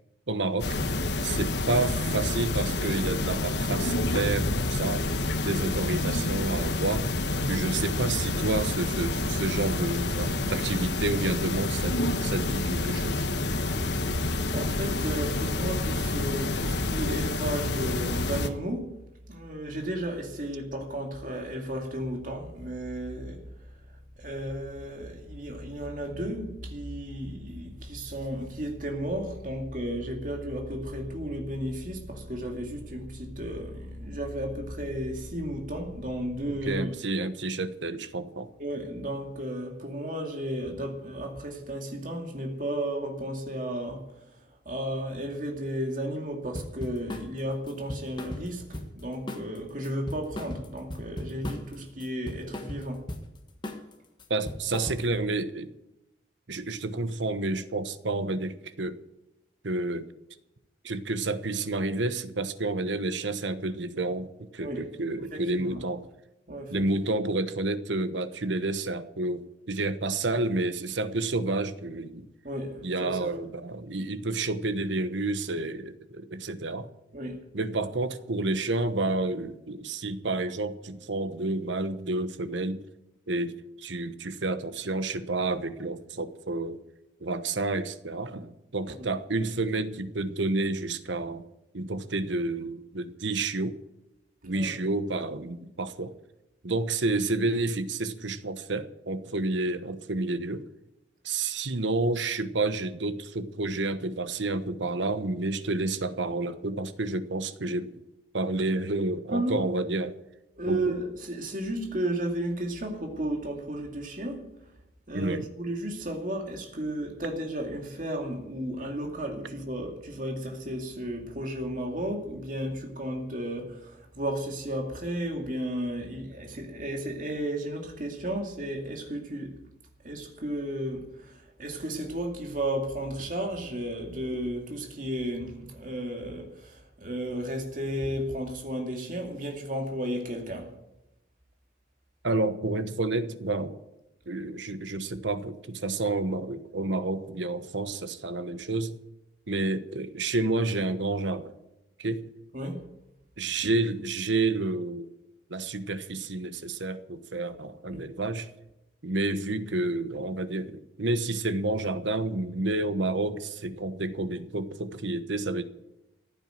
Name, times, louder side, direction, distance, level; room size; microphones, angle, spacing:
voice 1, 0.3-0.8 1.2-5.0 5.4-7.1 7.5-13.2 36.7-38.5 54.3-55.7 56.5-59.0 59.6-60.1 60.8-66.0 66.7-72.3 72.8-76.9 77.5-82.8 83.3-86.8 87.2-91.4 91.7-93.8 94.4-96.1 96.6-100.7 101.2-107.9 108.3-110.1 110.7-111.0 115.1-115.4 142.2-143.8 144.3-149.0 149.5-151.5 152.0-152.2 153.4-155.1 155.5-158.5 159.0-165.6, right 2 dB, 80° right, 1.1 m, -30 dB
sound 1, 0.6-18.5, left 2 dB, 65° left, 1.2 m, -28 dB
voice 2, 14.5-18.9 19.3-23.4 24.2-37.0 38.6-53.1 64.6-64.9 65.3-65.8 66.5-66.8 72.4-73.4 77.1-77.4 88.9-89.0 94.5-94.8 109.3-109.6 110.6-114.7 115.1-129.6 130.0-140.7 152.5-152.9 157.9-158.0, right 1 dB, 45° right, 2.3 m, -34 dB
sound 2, 22.0-36.8, left 1 dB, 5° left, 2.0 m, -45 dB
sound 3, 46.5-47.3 47.7-49.0 49.3-49.6 49.8-51.8 52.0-53.3 53.6-53.9 54.2-55.2, left 1 dB, 25° left, 1.5 m, -37 dB
15.0 x 9.0 x 7.7 m
head